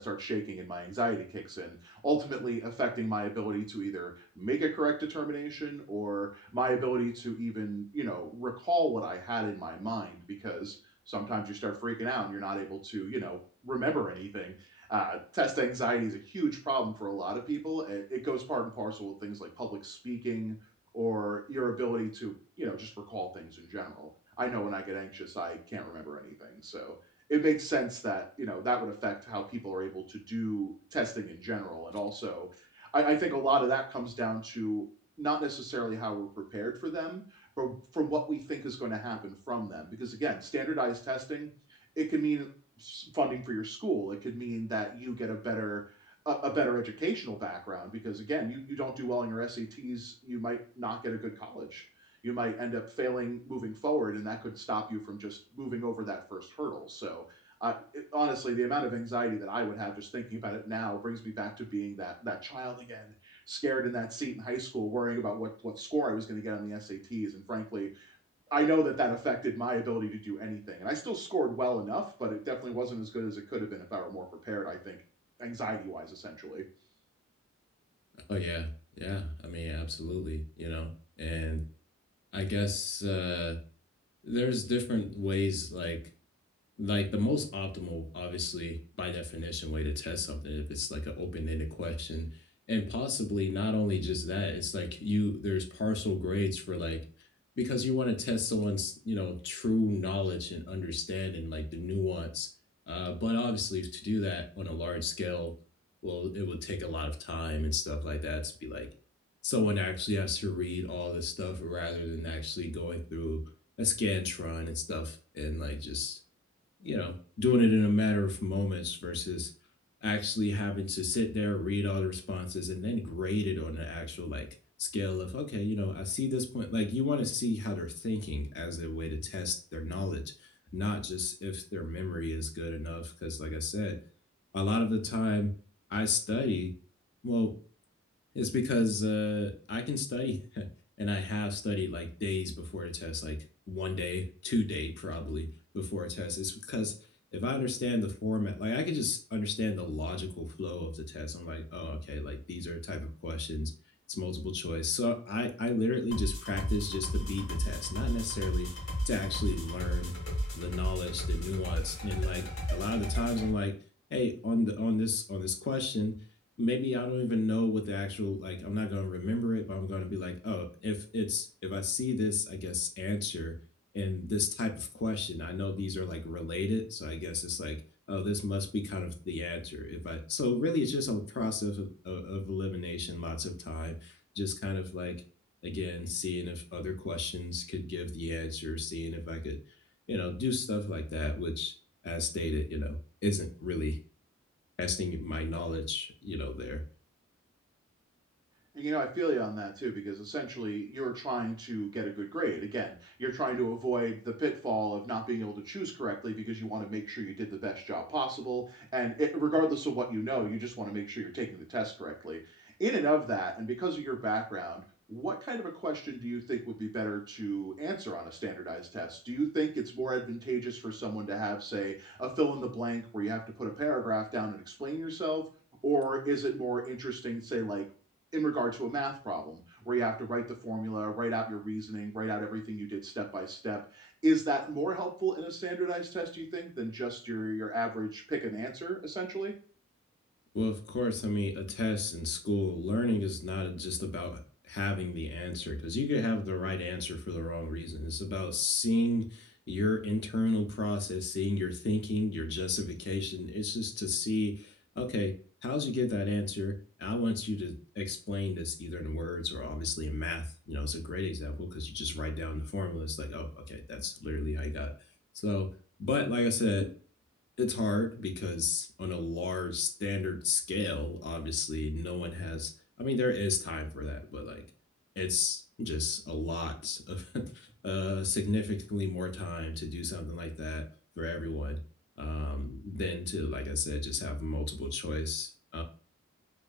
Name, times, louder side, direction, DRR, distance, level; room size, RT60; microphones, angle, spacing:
voice 1, 0.0-10.8 11.1-13.4 13.6-20.5 20.9-24.1 24.4-26.9 27.3-34.8 35.2-42.5 42.8-45.8 46.1-51.8 52.2-68.2 68.5-75.0 75.4-76.6 198.7-214.8 215.1-225.4 225.8-227.8 228.3-239.5, right 2 dB, 20° right, 2 dB, 0.4 m, -33 dB
voice 2, 78.3-78.7 79.0-80.9 81.2-81.6 82.3-83.6 84.2-86.0 86.8-92.3 92.7-97.0 97.6-102.5 102.9-105.5 106.0-108.9 109.4-113.4 113.8-116.2 116.8-119.5 120.0-124.5 124.8-134.0 134.5-135.5 135.9-136.7 137.2-137.5 138.3-140.7 141.0-143.4 143.7-145.5 145.7-146.9 147.3-153.7 154.1-158.7 159.1-160.1 160.5-163.8 164.1-166.1 166.6-173.5 173.9-177.8 178.1-185.2 185.6-189.6 190.1-191.7 192.0-194.0 194.8-196.8 240.5-255.3 255.6-264.9 265.4-265.7 266.0-266.9 267.6-272.7 273.0-274.6 275.2-280.8 281.2-281.8 282.2-285.8, left 2 dB, 50° left, 4 dB, 0.3 m, -32 dB
sound 1, 156.1-163.5, equal, 85° left, 0.9 m, -34 dB
2.5 x 2.4 x 2.3 m, 0.41 s
head